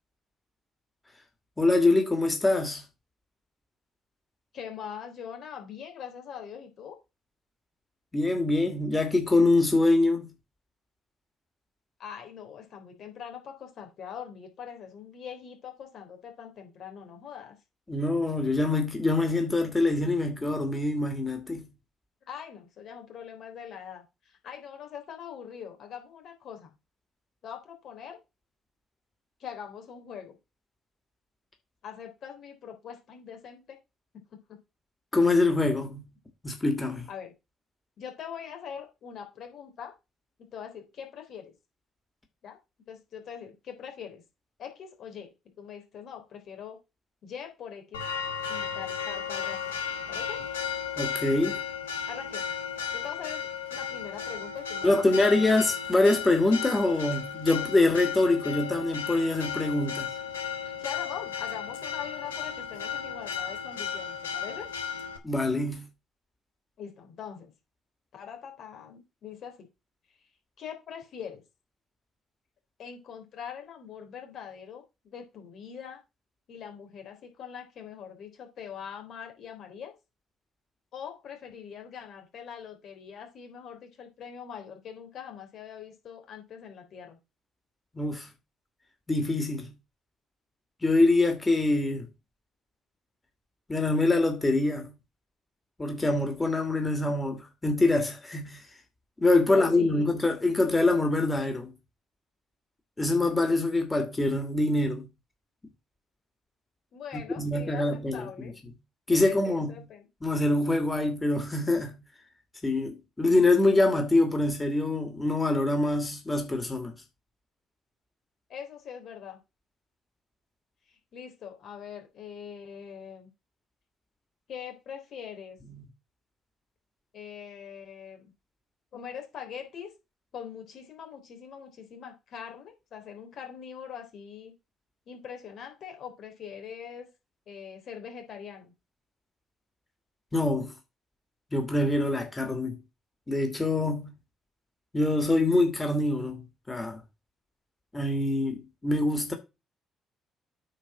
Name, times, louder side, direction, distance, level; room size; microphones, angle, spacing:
voice 1, 1.6-2.8 8.1-10.3 17.9-21.7 35.1-36.1 36.4-37.1 51.0-51.6 54.8-60.2 65.2-65.8 87.9-88.3 89.1-89.7 90.8-92.1 93.7-94.9 95.8-98.6 99.2-101.7 103.0-105.1 107.1-108.5 109.1-109.8 110.2-112.0 112.6-117.0 125.7-125.8 140.3-140.7 141.5-142.8 143.3-144.1 144.9-147.0 147.9-149.3, left 2 dB, 25° left, 2.7 m, -25 dB
voice 2, 4.5-7.0 12.0-17.6 22.3-26.7 27.4-28.2 29.4-30.4 31.8-33.8 34.3-34.6 37.1-37.3 38.0-39.9 40.4-41.5 42.4-42.6 42.9-44.2 44.6-46.8 47.2-48.0 48.5-49.8 50.1-50.5 52.1-52.5 52.9-55.5 60.6-64.7 66.8-67.5 68.1-69.7 70.6-71.4 72.8-76.0 76.5-79.9 80.9-87.2 99.5-100.1 106.9-107.9 108.1-108.5 109.1-110.1 118.5-119.4 120.9-123.3 124.5-125.6 127.1-128.3 128.9-129.9 130.3-134.5 135.1-137.1 137.5-138.7, left 8 dB, 60° left, 3.6 m, -42 dB
Church bell, 47.9-65.2, left 7 dB, 90° left, 1.1 m, -34 dB
8.9 x 4.7 x 5.9 m
hypercardioid pair, 45°, 0 cm